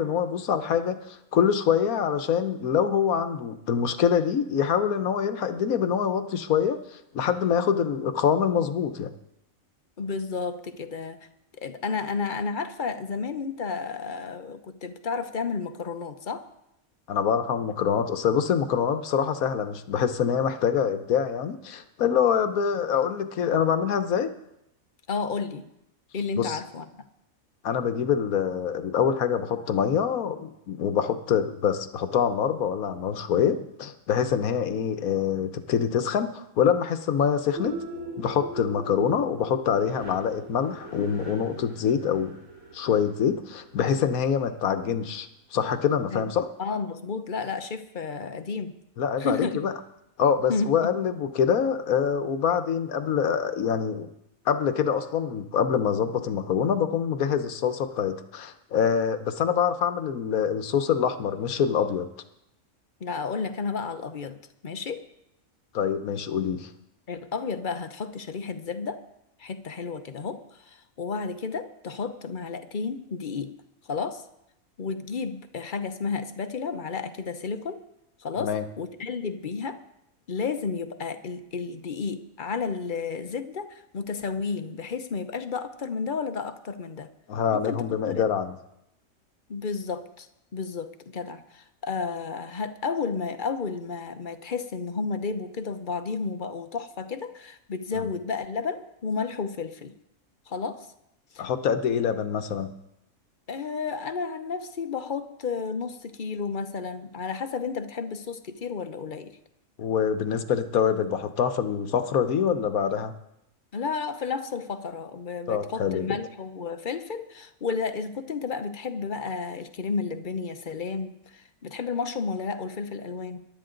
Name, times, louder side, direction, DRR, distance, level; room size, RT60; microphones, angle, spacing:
voice 1, 0.0-9.1 17.1-24.3 26.4-26.6 27.6-37.8 38.2-42.4 42.7-46.5 49.0-49.7 50.2-54.1 54.5-62.1 65.7-66.7 78.4-78.6 87.3-88.6 98.0-98.1 101.4-102.7 109.8-113.2 115.5-116.0, left 7 dB, 90° left, 9 dB, 1.4 m, -25 dB
voice 2, 10.0-11.3 11.6-16.4 25.1-25.7 26.1-26.8 46.1-46.2 46.6-48.8 49.2-49.7 50.5-50.9 63.0-65.1 67.1-69.0 69.4-73.5 73.8-74.3 74.8-77.8 78.2-79.8 80.3-87.1 87.5-88.3 89.5-99.9 100.5-100.9 101.3-101.4 103.5-109.4 113.7-123.5, left 5 dB, 40° left, 9 dB, 0.9 m, -32 dB
sound 1, 37.5-45.0, right 2 dB, 75° right, 3.5 m, -41 dB
23.0 x 11.5 x 3.9 m, 0.82 s
omnidirectional pair, 1.5 m